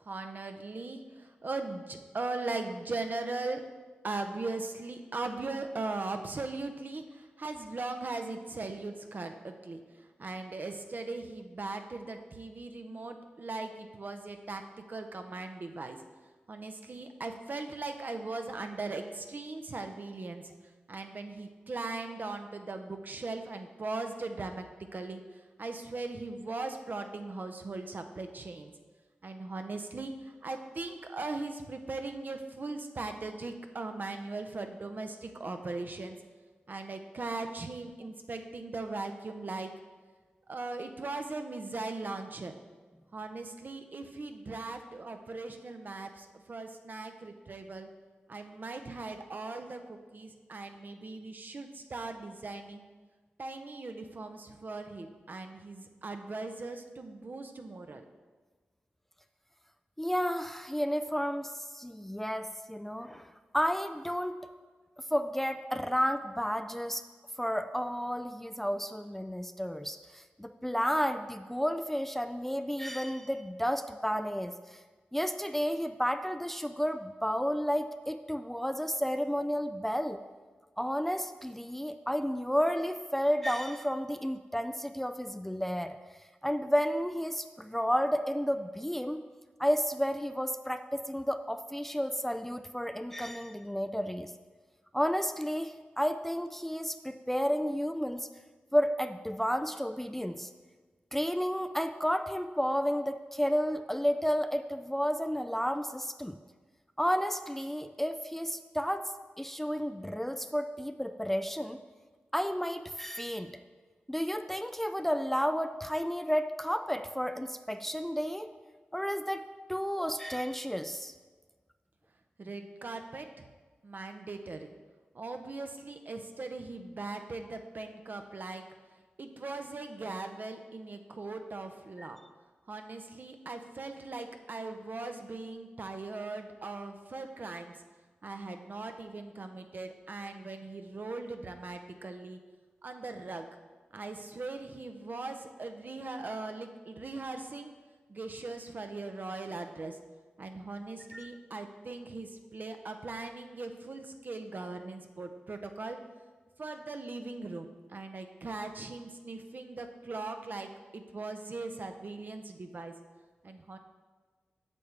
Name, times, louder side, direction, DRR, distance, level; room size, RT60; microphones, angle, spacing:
voice 1, 0.0-3.6 4.0-9.8 10.2-14.6 14.9-16.0 16.5-20.5 20.9-24.7 24.9-25.2 25.6-28.7 29.2-36.2 36.7-39.7 40.5-42.5 43.1-47.9 48.3-52.8 53.4-58.0 122.4-123.5 123.8-124.7 125.1-128.6 129.2-132.2 132.7-137.8 138.2-142.4 142.8-143.4 143.9-147.7 148.1-150.0 150.4-156.0 156.6-162.9 163.4-163.8, right 3 dB, 50° right, 6 dB, 0.7 m, -39 dB
voice 2, 60.0-64.4 65.1-67.0 67.4-74.8 75.1-80.2 80.8-86.0 86.4-89.2 89.6-94.3 94.9-98.3 98.7-100.5 101.1-106.4 107.0-109.1 109.4-111.8 112.3-113.6 114.1-118.5 118.9-121.1 132.0-132.1 151.1-151.3, equal, 5° left, 9 dB, 0.4 m, -32 dB
8.4 x 6.8 x 3.4 m, 1.4 s
cardioid pair, 50°, 4 cm